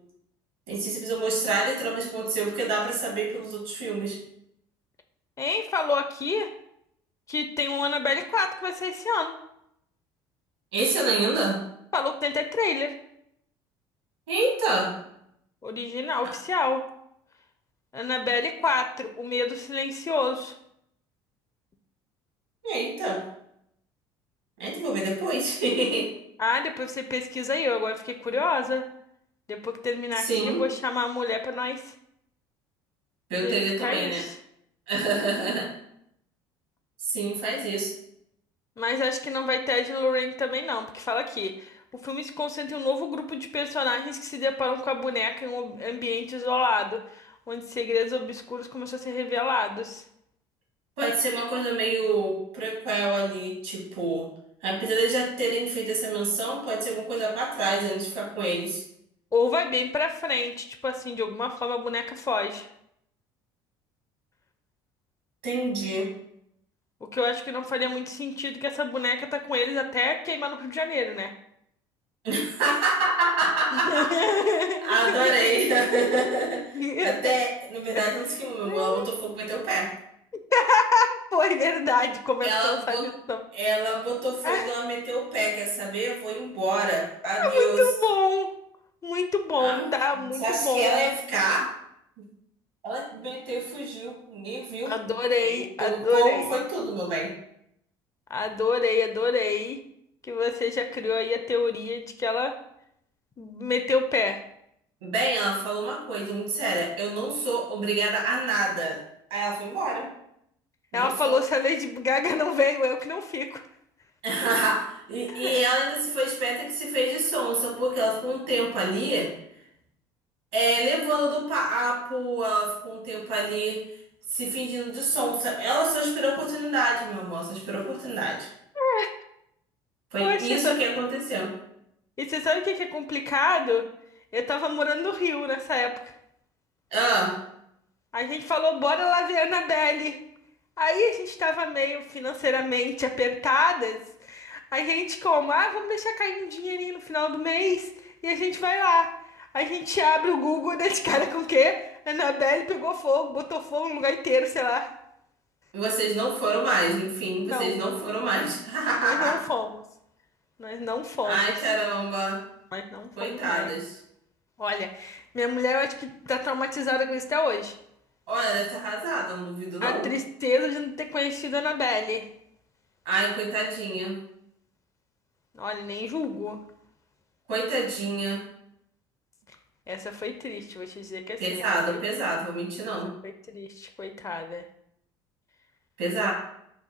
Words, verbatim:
A gente precisa mostrar literalmente o que aconteceu, porque dá pra saber pelos outros filmes. Hein? Falou aqui que tem um Annabelle quatro que vai ser esse ano. Esse ano ainda? Falou que tem até trailer. Eita! Original, oficial. Annabelle quatro, o medo silencioso. Eita! É, vou ver depois. Ah, depois você pesquisa aí. Eu agora fiquei curiosa. Depois que terminar aqui, Sim. eu vou chamar a mulher pra nós. Eu teria também, né? Sim, faz isso. Mas acho que não vai ter a de Lorraine também não, porque fala aqui, o filme se concentra em um novo grupo de personagens que se deparam com a boneca em um ambiente isolado, onde segredos obscuros começam a ser revelados. Pode ser uma coisa meio prequel ali, tipo, apesar de já terem feito essa menção, pode ser alguma coisa pra trás antes de ficar com eles. Ou vai bem pra frente, tipo assim, de alguma forma a boneca foge. Entendi. O que eu acho que não faria muito sentido, que essa boneca tá com eles até queimar no Rio de Janeiro, né? Adorei. Até, na verdade, não sei que ela botou fogo no teu pé. Foi verdade, começou essa questão. Ela botou fogo e ela meteu o pé, quer saber? Eu vou embora. Adeus. Muito bom. Muito bom, ah, tá? Muito você acha bom. Que ela ia ficar? Ela meteu e fugiu. Ninguém viu. Adorei, adorei. Como foi tudo, meu bem. Adorei, adorei que você já criou aí a teoria de que ela meteu o pé. Bem, ela falou uma coisa muito séria. Eu não sou obrigada a nada. Aí ela foi embora. Ela não falou, se a Lady Gaga não veio, eu que não fico. e, e ela ainda se foi esperta que se fez de sonsa, porque ela ficou um tempo ali é, levando do papo, ela ficou um tempo ali se fingindo de sonsa. Ela só esperou a oportunidade, meu amor, só esperou a oportunidade. É. Foi Poxa, isso que aconteceu. E você sabe o que é complicado? Eu tava morando no Rio nessa época. Ah. A gente falou, bora lá ver a Annabelle. Aí a gente tava meio financeiramente apertadas. A gente como, ah, vamos deixar cair um dinheirinho no final do mês e a gente vai lá. A gente abre o Google desse cara com o quê? Annabelle pegou fogo, botou fogo no lugar inteiro, sei lá. Vocês não foram mais, enfim, vocês não, não foram mais. Nós não fomos. Nós não fomos. Ai, caramba. Nós não fomos. Coitadas. Olha, minha mulher eu acho que tá traumatizada com isso até hoje. Olha, ela tá arrasada, não duvido não. A tristeza de não ter conhecido a Annabelle. Ai, coitadinha. Olha, nem julgou. Coitadinha. Essa foi triste, vou te dizer que é assim. Pesado, pesado, vou mentir não. Foi triste, coitada. Pesado.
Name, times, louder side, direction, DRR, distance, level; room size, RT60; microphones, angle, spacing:
voice 1, 0.7-4.2 10.7-11.6 14.3-14.9 16.2-16.3 22.6-23.2 24.6-26.1 30.2-30.6 33.3-34.2 34.9-35.7 37.1-37.9 51.0-54.3 54.6-58.8 65.4-66.1 72.2-74.1 74.8-79.9 82.4-83.0 83.5-87.8 89.6-89.9 90.4-91.7 92.2-92.3 92.8-94.9 95.4-97.3 105.0-109.0 109.3-110.1 110.9-111.4 114.2-119.3 120.5-123.8 124.3-128.5 130.1-131.5 136.9-137.4 155.7-159.4 161.2-162.4 163.2-164.0 168.3-170.1 173.0-174.2 177.5-178.4 181.4-183.1 186.0-186.3, right 2 dB, 80° right, -1 dB, 1.5 m, -27 dB
voice 2, 5.4-6.5 7.3-9.4 11.9-12.9 15.6-16.9 17.9-20.6 26.4-28.9 29.5-31.9 33.3-34.4 38.8-50.0 59.3-62.7 67.1-71.3 73.7-75.5 76.7-77.3 77.9-78.0 78.6-79.1 80.5-83.4 84.4-84.7 87.4-88.5 89.0-91.1 94.9-96.5 98.3-99.8 100.3-102.5 103.4-104.4 110.9-113.6 115.2-115.6 128.8-129.1 130.2-130.8 132.2-133.8 134.3-136.1 138.1-140.2 140.8-149.1 149.4-154.9 157.4-157.8 159.0-159.7 160.6-161.5 162.7-163.7 164.6-167.8 169.8-172.3 175.5-176.6 179.9-182.0 183.2-184.6 186.2-186.3, left 4 dB, 25° left, 7 dB, 0.5 m, -27 dB
3.9 x 2.2 x 4.2 m, 0.75 s
hypercardioid pair, 70°, 12 cm